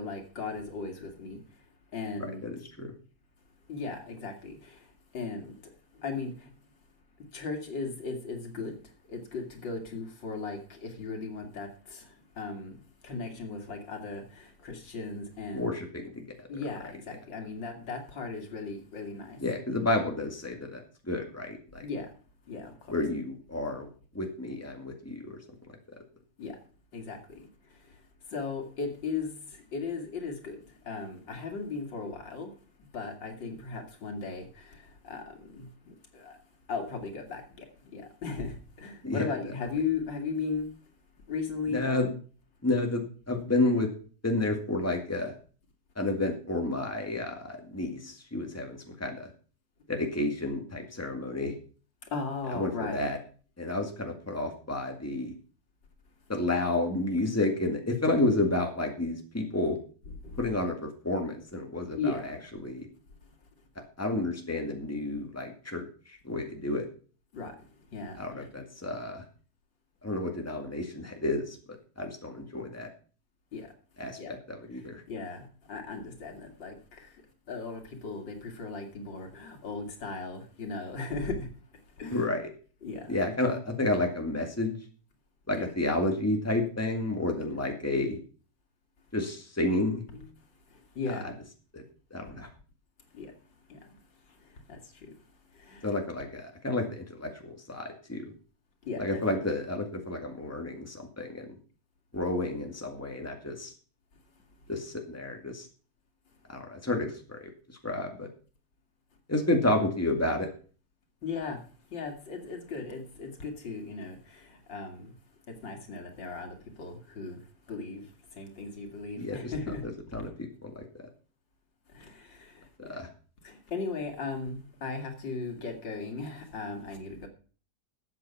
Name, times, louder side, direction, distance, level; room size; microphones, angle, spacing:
voice 1, 0.0-1.4 1.9-2.4 3.7-4.6 5.1-5.5 6.0-6.3 7.3-8.8 9.1-12.0 12.4-12.8 13.0-15.8 16.5-19.4 21.8-22.1 22.5-22.7 26.4-26.6 26.9-27.5 28.3-29.4 29.7-30.6 30.9-32.5 32.9-34.8 35.0-35.7 36.1-36.4 36.7-37.7 37.9-40.7 41.3-42.1 52.1-53.0 60.2-60.4 62.0-62.3 67.3-67.5 67.9-68.5 73.5-73.7 74.2-74.3 75.1-76.8 77.5-81.5 82.0-82.3 82.8-83.2 85.5-85.7 87.4-87.5 90.1-90.3 91.0-91.4 93.1-93.3 93.7-93.8 94.7-94.8 95.7-95.9 98.9-99.4 111.2-111.6 111.9-114.2 114.7-115.1 115.6-117.4 117.7-118.0 118.4-119.9 121.9-122.1 122.8-123.0 123.4-127.3, left 4 dB, 85° left, 3.0 m, -36 dB
voice 2, 2.4-2.9 15.5-16.2 19.4-21.8 22.9-23.9 24.1-25.4 39.0-39.2 41.7-42.1 42.6-43.9 44.2-45.3 46.0-49.3 49.9-51.5 52.5-53.2 53.6-55.3 56.3-59.8 60.4-62.4 62.6-62.9 64.0-66.9 68.2-69.2 70.0-71.6 72.0-72.9 74.0-75.0 82.1-82.5 83.1-84.8 85.5-88.2 89.1-90.0 91.2-91.3 91.7-91.8 92.1-92.5 95.8-98.2 99.0-101.5 102.1-103.7 104.7-105.7 106.5-107.5 107.8-108.3 109.3-110.5 119.2-119.5 119.8-120.8 122.8-123.1, left 2 dB, 10° left, 2.1 m, -31 dB
13.0 x 7.8 x 5.6 m
omnidirectional pair, 2.0 m